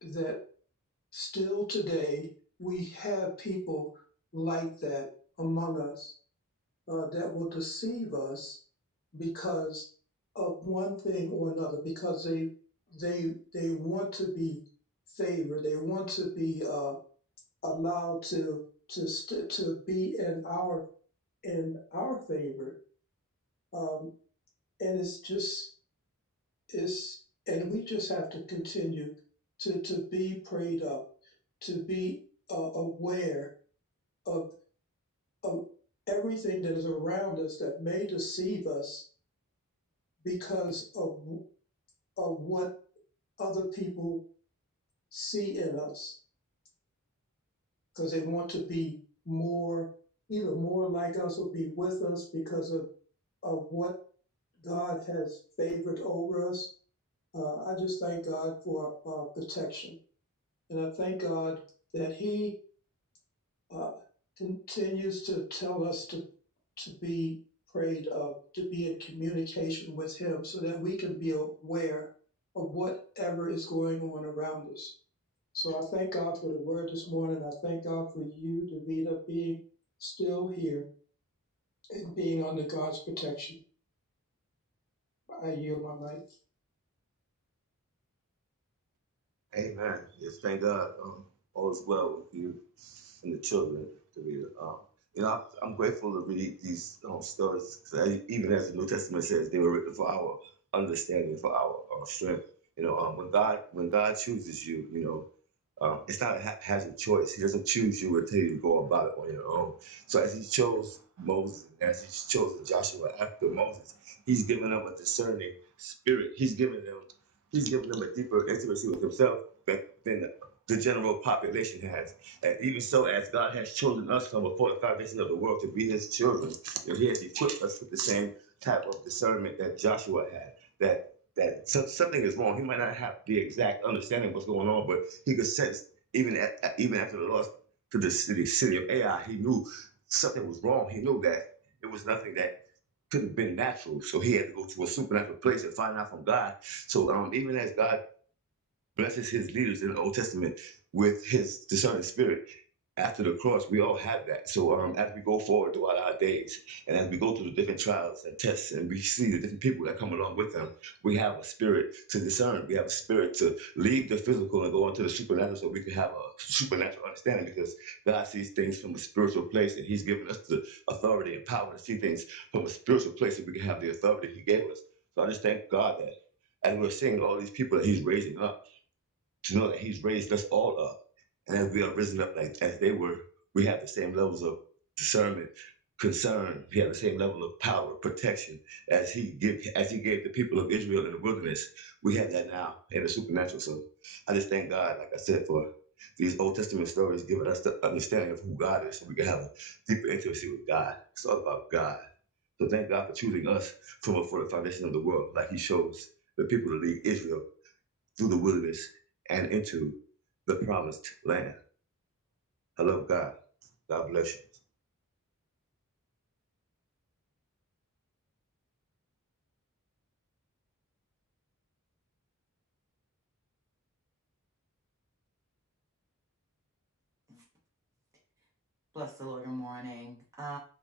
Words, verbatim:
that still today we have people like that among us uh, that will deceive us because of one thing or another, because they they they want to be favored, they want to be uh, allowed to to st- to be in our in our favor, um, and it's just it's and we just have to continue to to be prayed up, to be uh, aware of of everything that is around us that may deceive us because of of what other people see in us, because they want to be more, either more like us or be with us because of of what God has favored over us. Uh, I just thank God for uh, protection, and I thank God that He uh, continues to tell us to to be prayed up, to be in communication with Him, so that we can be aware of whatever is going on around us. So I thank God for the word this morning. I thank God for you, Davida, being still here and being under God's protection. I yield my mic. Amen. Yes, thank God. Um, all is well with you and the children. To read. Um, you know, I, I'm grateful to read these um, stories, because even as the New Testament says, they were written for our understanding, for our, our strength. You know, um, when God when God chooses you, you know, um, it's not a haphazard choice. He doesn't choose you or tell you to go about it on your own. So as He chose Moses, as He chose Joshua after Moses, He's given them a discerning spirit. He's given them He's given them a deeper intimacy with Himself than, than the, the general population has. And even so, as God has chosen us from before the foundation of the world to be His children, you know, He has equipped us with the same type of discernment that Joshua had. That that something is wrong. He might not have the exact understanding of what's going on, but he could sense, even at, even after the loss to the city, city of Ai, he knew something was wrong. He knew that it was nothing that could have been natural. So he had to go to a supernatural place and find out from God. So um, even as God blesses His leaders in the Old Testament with His discerning spirit, after the cross, we all have that. So um, as we go forward throughout our days, and as we go through the different trials and tests, and we see the different people that come along with them, we have a spirit to discern. We have a spirit to leave the physical and go into the supernatural, so we can have a supernatural understanding, because God sees things from a spiritual place, and He's given us the authority and power to see things from a spiritual place, so we can have the authority He gave us. So I just thank God that as we're seeing all these people that He's raising up, to know that He's raised us all up. And as we are risen up like as they were, we have the same levels of discernment, concern. We have the same level of power, protection as he give as he gave the people of Israel in the wilderness. We have that now in the supernatural. So I just thank God, like I said, for these Old Testament stories giving us the understanding of who God is, so we can have a deeper intimacy with God. It's all about God. So thank God for choosing us from before the foundation of the world, like He chose the people to lead Israel through the wilderness and into the promised land. I love God. God bless you. Bless the Lord. Good morning. Um,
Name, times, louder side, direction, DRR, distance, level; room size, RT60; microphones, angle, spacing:
voice 1, 0.0-0.3 1.1-2.3 2.6-3.9 4.3-5.1 5.4-6.1 6.9-8.6 9.1-9.8 10.3-12.5 12.9-14.6 15.1-16.9 17.6-18.6 18.9-20.8 21.4-22.7 23.7-24.1 24.8-25.7 26.7-27.1 27.5-29.1 29.6-31.0 31.6-32.1 32.5-33.5 34.2-34.5 35.4-35.6 36.1-39.0 40.2-41.4 42.2-42.7 43.4-44.2 45.1-46.1 48.0-48.9 49.3-49.8 50.3-52.8 53.4-53.9 54.6-56.7 57.3-59.9 60.7-61.6 61.9-62.5 63.7-64.0 64.4-66.2 66.8-67.3 67.7-72.0 72.5-74.9 75.5-79.6 80.0-80.8 81.9-83.6 85.3-86.2, equal, 40° left, -2 dB, 0.8 m, -33 dB
voice 2, 89.5-91.2 91.6-92.5 92.8-92.9 93.2-93.9 94.2-94.8 95.1-100.4 100.7-102.4 102.8-105.2 105.8-115.5 115.8-117.1 117.5-119.4 119.7-119.8 120.1-120.3 120.7-128.3 128.6-130.5 130.8-131.0 131.4-135.8 136.1-136.5 136.8-137.5 137.9-141.4 141.8-142.5 143.1-148.0 149.0-152.6 153.0-174.7 175.2-176.1 176.6-178.5 179.4-180.9 181.5-183.2 183.5-184.5 185.0-185.7 186.0-195.7 196.0-202.1 202.6-203.7 204.0-206.1 206.5-207.4 208.2-208.9 209.3-209.9 210.5-211.0 211.2-211.5 212.8-213.3 213.9-214.4, right 6 dB, 65° right, 6 dB, 0.3 m, -30 dB
voice 3, 228.9-230.6, right 1 dB, 15° right, -3 dB, 0.6 m, -40 dB
2.4 x 2.2 x 2.5 m, 0.42 s
head